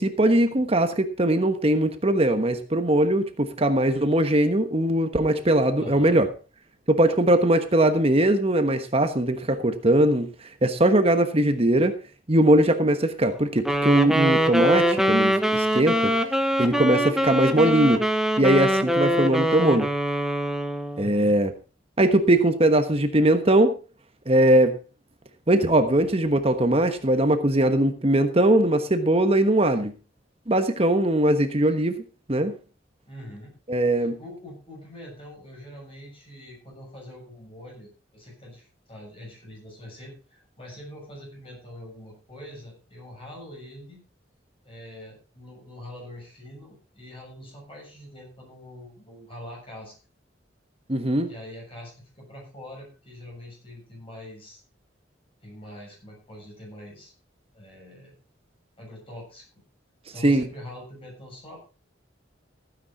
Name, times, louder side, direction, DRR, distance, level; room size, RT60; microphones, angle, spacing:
voice 1, 0.0-6.3 6.9-10.3 10.6-12.0 12.3-16.1 16.6-18.0 18.4-19.9 21.0-21.5 22.0-23.8 24.3-24.8 25.5-29.9 30.5-32.0 32.3-32.5 33.7-34.2 50.9-51.3 60.2-60.5, right 1 dB, 30° right, 8 dB, 1.2 m, -20 dB
voice 2, 5.8-6.2 20.9-21.4 33.1-33.5 33.9-44.0 44.6-49.9 51.3-54.6 55.4-57.1 57.5-58.1 58.8-59.4 60.1-61.6, left 1 dB, 30° left, -1 dB, 7.0 m, -43 dB
Wind instrument woodwind instrument, 13.6-21.1, equal, ahead, 1.2 m, -23 dB
15.5 x 9.6 x 4.0 m, 0.34 s
head